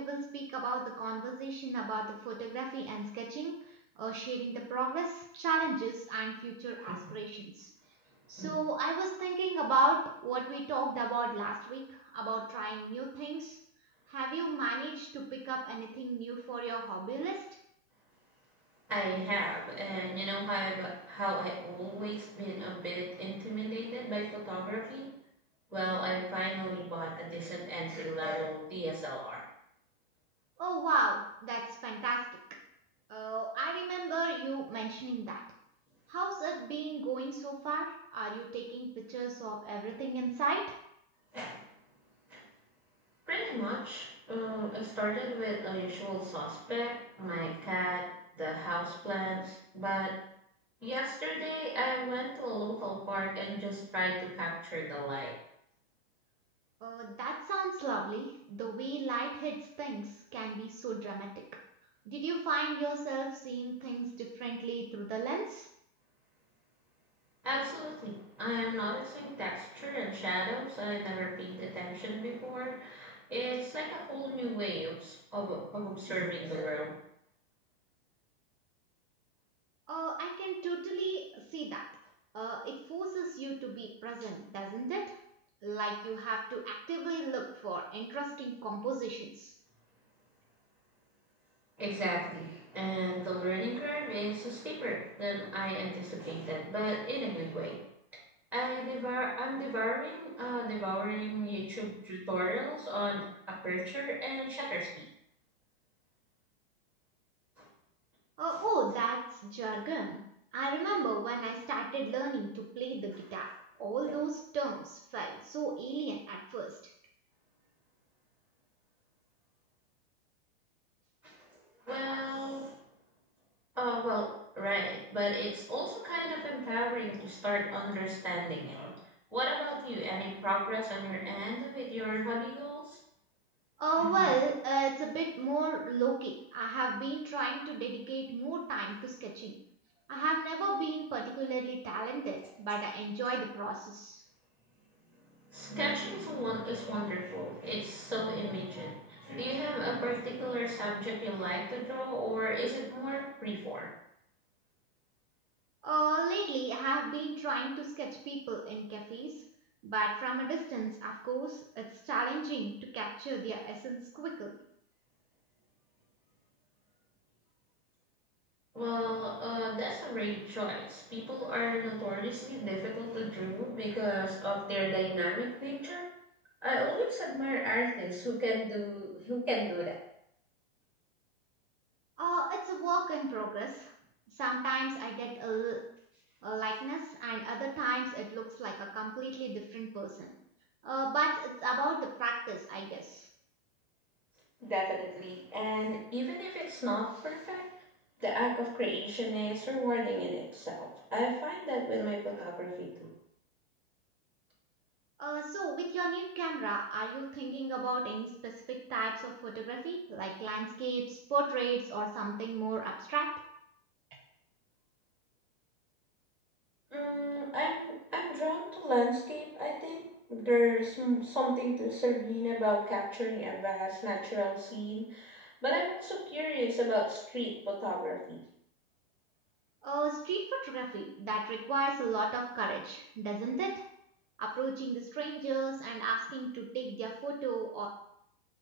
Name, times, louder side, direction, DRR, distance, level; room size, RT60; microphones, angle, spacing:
voice 1, 0.0-3.5 4.0-7.7 8.3-13.6 14.1-17.4 30.6-32.2 33.1-35.4 36.1-40.8 56.8-61.3 62.1-65.7 79.9-81.8 82.3-85.2 85.6-89.5 108.4-110.2 110.5-113.5 113.8-116.7 133.8-139.5 140.1-144.2 155.8-159.3 159.8-164.5 182.2-183.9 184.4-185.8 186.4-190.3 190.8-193.3 205.2-213.3 229.8-233.8 234.4-237.9, right 4 dB, 55° right, 1 dB, 0.6 m, -35 dB
voice 2, 18.9-25.1 25.7-29.5 41.3-41.6 42.3-42.4 43.3-50.2 50.8-55.4 67.4-77.0 91.8-97.8 98.5-105.0 107.6-107.7 121.2-121.4 121.9-122.8 123.7-129.0 129.3-133.0 134.0-134.3 145.5-153.9 168.7-176.1 176.6-179.9 194.6-197.7 198.2-203.1 216.9-228.4, right 1 dB, 5° right, -3 dB, 1.4 m, -35 dB
3.2 x 2.1 x 4.2 m, 0.72 s
hypercardioid pair, 110°, 31 cm